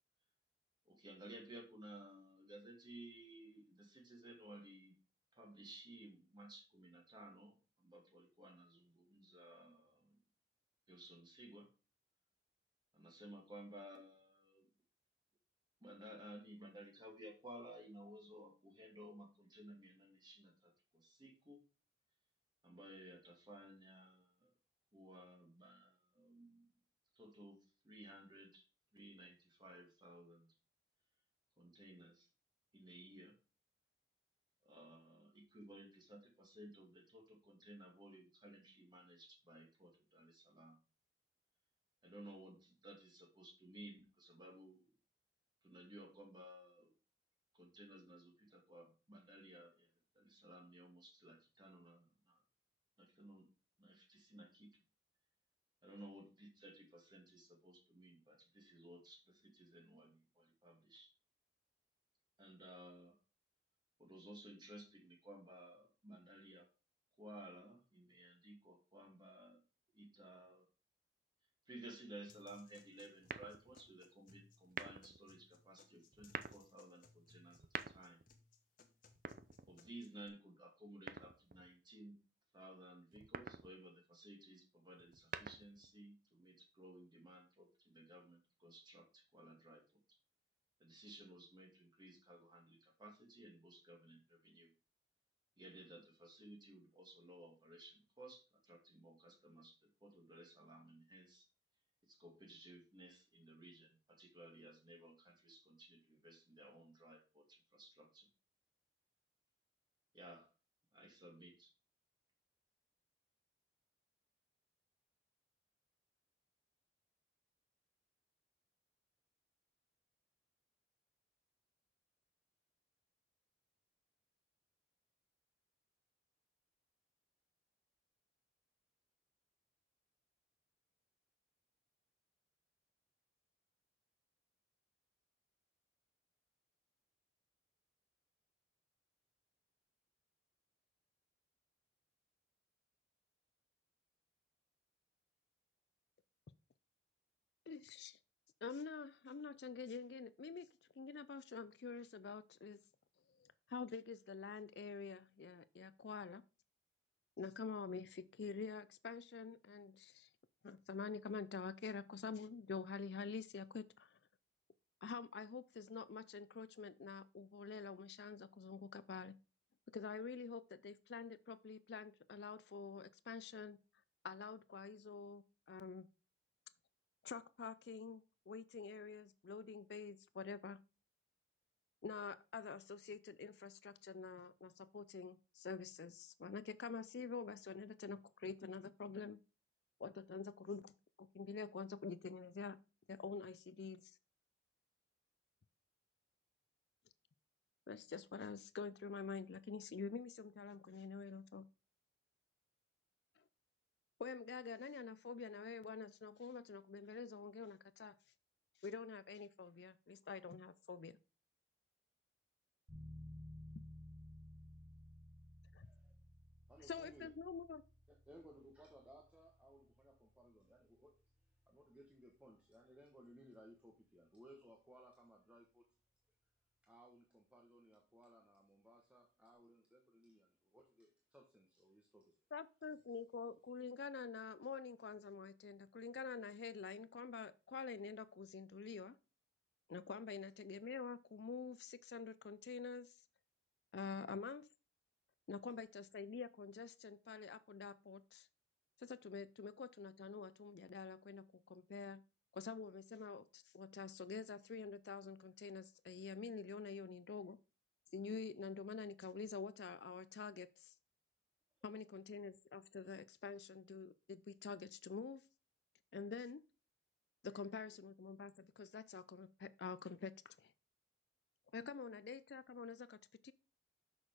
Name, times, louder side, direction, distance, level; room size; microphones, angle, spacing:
voice 1, 0.8-4.9 5.3-10.2 10.9-11.7 12.9-14.7 15.8-21.7 22.6-24.5 24.9-26.7 27.1-28.6 28.9-30.5 31.6-32.3 32.7-33.4 34.6-40.8 42.0-44.9 45.6-46.9 47.5-52.4 53.0-53.5 53.8-54.8 55.8-61.1 62.4-63.2 64.0-66.7 67.2-69.6 69.9-70.7 71.7-78.2 79.7-82.2 82.5-90.2 90.8-94.7 95.6-101.5 102.0-108.3 110.1-110.5 110.9-111.7, right 1 dB, 25° right, 2.6 m, -58 dB
sound 1, 72.3-80.3, left 4 dB, 50° left, 1.1 m, -68 dB
sound 2, 73.2-73.9 74.6-75.2 76.1-76.6 77.5-78.3 79.1-80.0 81.1-81.7 83.1-83.7 85.0-85.9, right 6 dB, 50° right, 0.6 m, -48 dB
voice 2, 147.7-148.2 148.6-150.7 151.0-152.8 153.4-156.4 157.4-160.3 160.6-164.2 165.0-169.4 169.9-173.8 174.2-176.1 177.2-180.8 182.0-189.4 190.0-192.8 193.1-194.1 197.9-201.7 204.2-208.1 208.8-211.2 215.7-215.9 216.8-217.8 232.5-239.2 239.9-243.1 243.9-244.7 245.5-248.5 249.0-252.2 252.5-257.6 258.1-260.9 261.8-265.4 266.1-266.6 267.4-270.7 271.7-273.2 273.4-273.5, left 5 dB, 70° left, 0.4 m, -48 dB
sound 3, 212.9-223.4, left 1 dB, 90° right, 4.0 m, -58 dB
voice 3, 215.8-216.1 216.7-217.3 218.3-221.1 221.7-225.9 226.8-232.3, equal, 10° right, 1.1 m, -63 dB
6.2 x 6.2 x 5.0 m
head